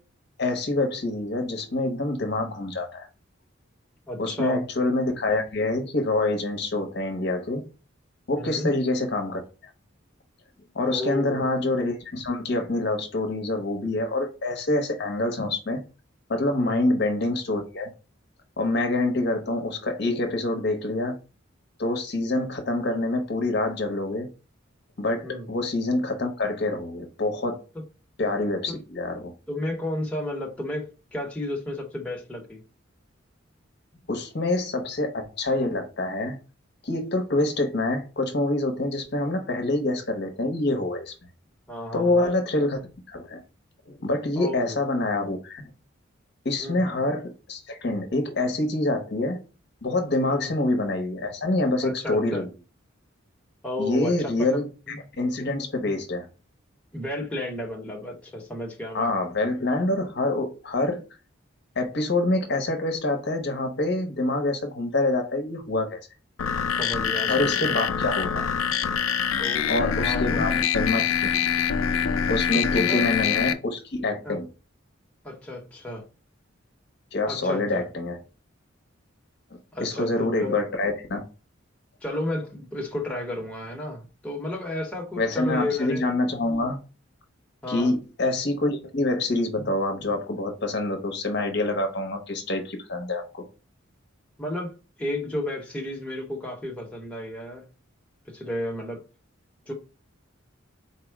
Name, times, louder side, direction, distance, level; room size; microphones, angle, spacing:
voice 1, 0.4-3.1 4.2-7.6 8.3-9.4 10.7-15.8 16.3-17.9 18.6-21.2 21.8-24.3 25.0-27.6 28.2-29.3 34.1-36.4 36.8-41.1 41.9-42.8 43.1-43.4 43.9-45.7 46.4-49.4 49.8-52.5 53.8-56.3 58.9-61.0 61.7-66.0 67.3-68.5 69.7-71.3 72.3-74.5 77.1-78.2 79.8-81.2 85.2-86.8 87.7-93.4, left 2 dB, 55° left, 0.8 m, -26 dB
voice 2, 4.1-4.6 8.4-8.7 10.9-11.4 16.6-16.8 25.2-25.5 27.7-27.8 28.7-28.8 29.5-32.6 41.7-42.3 44.4-44.8 46.6-46.8 50.3-50.5 51.8-52.4 53.6-55.0 55.4-55.6 56.9-59.1 66.7-67.9 69.4-70.5 72.5-73.1 74.2-74.4 75.2-76.0 77.3-77.9 79.7-80.5 82.0-86.0 87.6-87.9 94.4-97.6 98.3-99.0 99.7-99.8, left 1 dB, 5° left, 0.9 m, -32 dB
sound 1, 66.4-73.5, left 7 dB, 85° left, 0.4 m, -25 dB
4.3 x 2.1 x 4.5 m
head